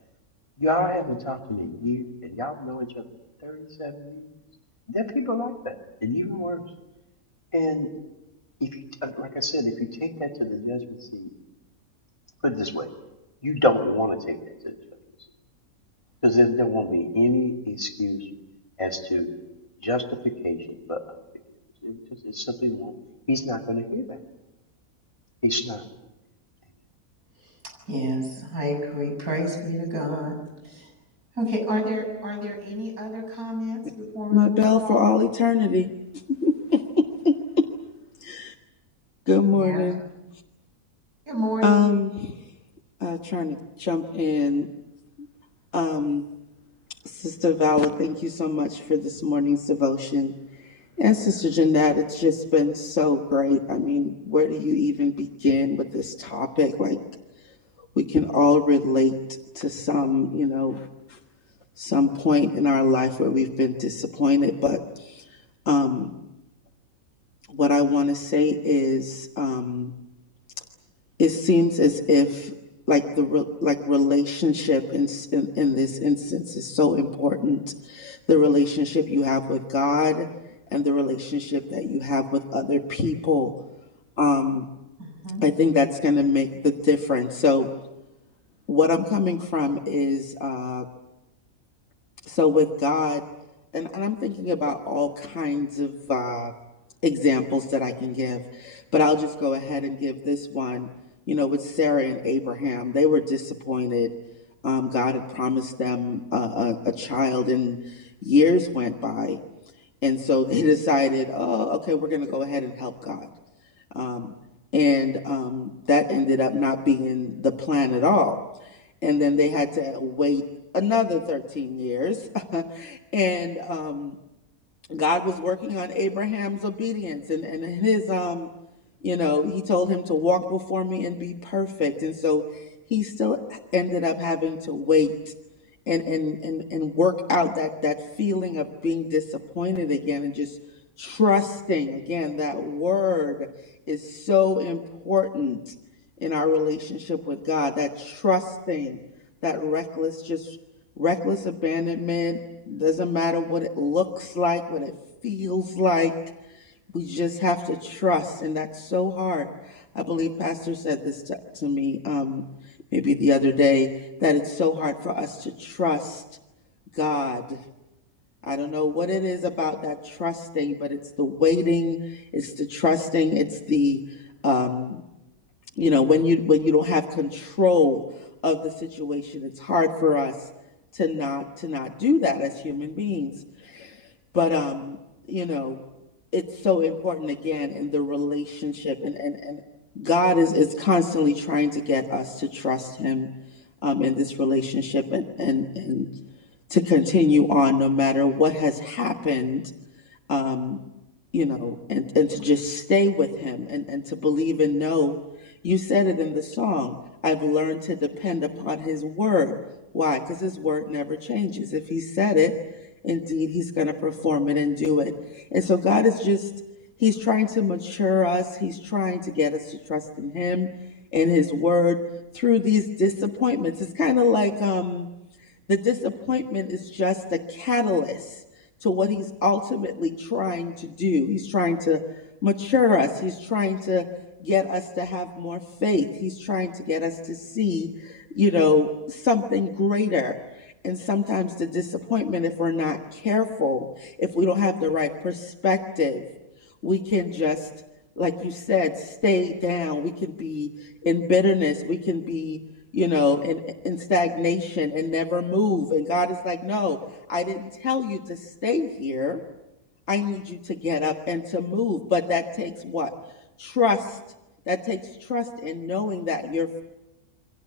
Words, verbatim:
Y'all haven't talked in a year, and y'all know each other for thirty-seven years. There are people like that, and even worse. And if you, like I said, if you take that to the judgment seat, put it this way, you don't want to take that to the judgment seat. Because then there won't be any excuse as to justification for unforgiveness. It just it simply won't. He's not going to hear that. He's not. Yes, I agree. Praise be to God. Okay, are there are there any other comments before we move on? For all eternity. Good morning. Good morning. Um, uh, trying to jump in. Um, Sister Vala, thank you so much for this morning's devotion. And Sister Jeanette, it's just been so great. I mean, where do you even begin with this topic? Like, we can all relate to some, you know, some point in our life where we've been disappointed. But um, what I want to say is, um, it seems as if like the re- like relationship in, in in this instance is so important. The relationship you have with God and the relationship that you have with other people. Um, mm-hmm. I think that's going to make the difference. So what I'm coming from is, uh, so with God, and, and I'm thinking about all kinds of uh, examples that I can give, but I'll just go ahead and give this one. You know, with Sarah and Abraham, they were disappointed. Um, God had promised them a, a, a child, and years went by. And so they decided, oh, okay, we're going to go ahead and help God. Um, and um, that ended up not being the plan at all. And then they had to wait another thirteen years. and um, God was working on Abraham's obedience. And, and his, um, you know, he told him to walk before me and be perfect. And so he still ended up having to wait And, and and and work out that, that feeling of being disappointed again and just trusting. Again, that word is so important in our relationship with God, that trusting, that reckless, just reckless abandonment. Doesn't matter what it looks like, what it feels like. We just have to trust, and that's so hard. I believe Pastor said this to, to me um, maybe the other day, that it's so hard for us to trust God. I don't know what it is about that trusting, but it's the waiting, it's the trusting, it's the, um, you know, when you when you don't have control of the situation, it's hard for us to not to not do that as human beings. But um, you know, it's so important again in the relationship, and and and God is is constantly trying to get us to trust Him um, in this relationship, and and and to continue on no matter what has happened, um, you know, and, and to just stay with Him, and, and to believe and know. You said it in the song, I've learned to depend upon His word. Why? Because His word never changes. If He said it, indeed, He's going to perform it and do it. And so God is just, He's trying to mature us. He's trying to get us to trust in Him and His word through these disappointments. It's kind of like um, the disappointment is just a catalyst to what He's ultimately trying to do. He's trying to mature us. He's trying to get us to have more faith. He's trying to get us to see, you know, something greater. And sometimes the disappointment, if we're not careful, if we don't have the right perspective, we can just, like you said, stay down. We can be in bitterness. We can be, you know, in, in stagnation and never move. And God is like, no, I didn't tell you to stay here. I need you to get up and to move. But that takes what? Trust. That takes trust in knowing that you're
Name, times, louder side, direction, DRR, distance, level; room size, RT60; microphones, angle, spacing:
voice 1, 0.6-3.0 3.4-4.3 4.9-6.6 7.5-7.9 8.6-11.3 12.4-12.9 13.4-14.8 16.2-18.3 18.8-19.3 19.8-21.1 21.8-22.9 23.3-24.2 25.4-25.8, left 1 dB, 20° left, 4 dB, 2.5 m, -26 dB
voice 2, 27.9-30.3 30.6-30.9 31.4-35.1 39.5-39.9 41.3-41.9 85.0-85.4, equal, 85° right, 3 dB, 8.2 m, -29 dB
voice 3, 34.3-35.9 36.3-37.7 38.2-38.5 39.3-40.0 41.6-42.3 43.0-44.7 45.2-45.3 45.7-46.2 47.1-50.3 50.6-57.0 58.0-59.2 59.5-61.2 61.8-65.2 65.7-66.1 67.5-69.9 71.2-72.5 72.9-80.3 80.7-83.5 84.2-84.7 85.4-87.7 88.7-90.8 92.3-93.2 93.7-96.5 97.0-100.9 101.3-104.1 104.6-109.4 110.0-113.3 113.9-114.3 114.7-118.4 118.6-120.4 120.7-124.2 124.9-128.5 129.0-132.7 132.9-135.1 135.9-140.6 141.0-143.4 143.9-145.7 146.2-149.0 149.4-150.6 151.0-152.4 152.7-154.9 155.2-156.1 156.9-162.4 162.9-166.2 166.9-167.6 168.5-174.0 174.4-175.0 175.8-180.3 180.9-183.3 183.6-184.0 184.3-185.0 185.3-185.8 186.3-189.6 190.0-193.3 193.8-196.1 196.7-199.6 200.3-200.8 201.3-205.1 205.4-206.9 207.2-209.5 209.9-212.5 213.0-216.5 217.0-220.7 221.1-222.0 222.3-225.1 225.7-228.4 228.8-232.0 232.4-234.0 234.4-246.2 246.8-247.7 248.2-252.6 252.9-257.0 257.3-259.4 260.1-263.1 263.6-264.2 264.7-266.8, left 4 dB, 50° left, 1 dB, 1.8 m, -24 dB
28.5 x 24.5 x 8.4 m, 0.95 s
omnidirectional pair, 1.5 m